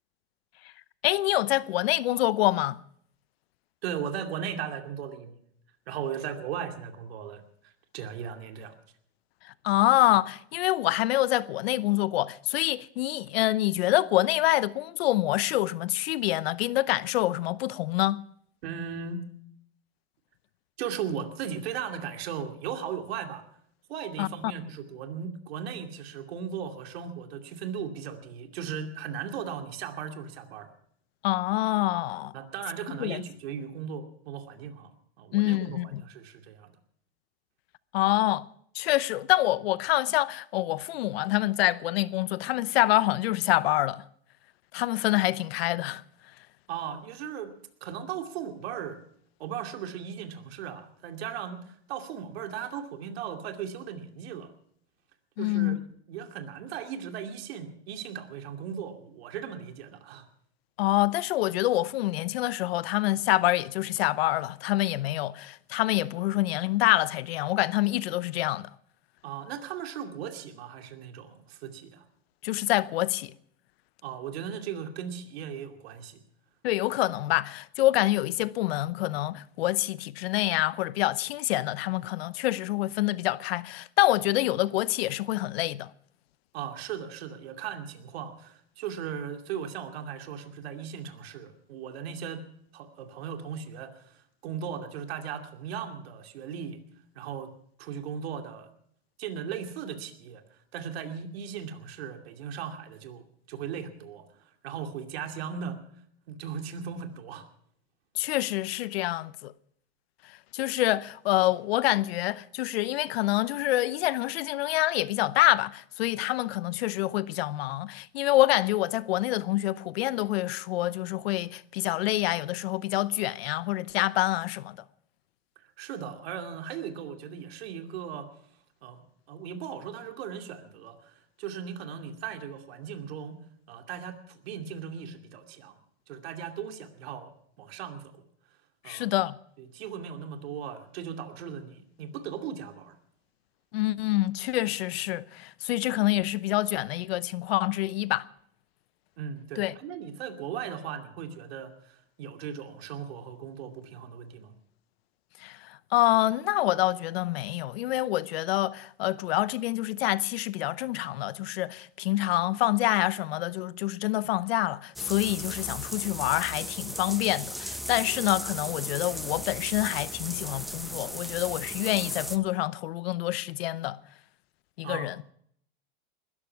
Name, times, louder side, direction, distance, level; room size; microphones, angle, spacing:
voice 1, 1.0-2.8 9.4-18.2 24.2-24.5 31.2-32.3 32.9-33.2 35.3-36.0 37.9-38.5 38.7-44.0 44.7-46.0 55.4-55.8 60.8-68.7 72.4-73.3 76.6-85.9 108.2-109.5 110.2-124.8 138.8-139.4 143.7-148.3 149.6-149.8 155.4-174.0 174.8-175.2, left 16 dB, 70° left, 0.8 m, -26 dB
voice 2, 3.8-5.4 5.9-8.7 18.6-19.3 20.8-23.4 23.9-30.7 32.3-34.9 35.2-35.8 36.0-36.7 46.7-47.5 47.8-49.0 49.4-54.5 55.4-60.3 69.2-72.0 74.0-76.2 86.5-92.4 92.7-96.8 97.1-97.5 97.8-98.7 99.2-100.4 100.7-105.8 106.3-107.5 125.6-128.3 128.8-133.4 133.7-135.8 136.1-137.3 137.6-138.2 138.8-139.1 139.7-142.9 149.2-154.5 174.8-175.1, right 8 dB, 75° right, 2.6 m, -37 dB
sound 1, 165.0-172.4, equal, ahead, 0.8 m, -37 dB
21.0 x 13.5 x 4.7 m
supercardioid pair, 125°, 31 cm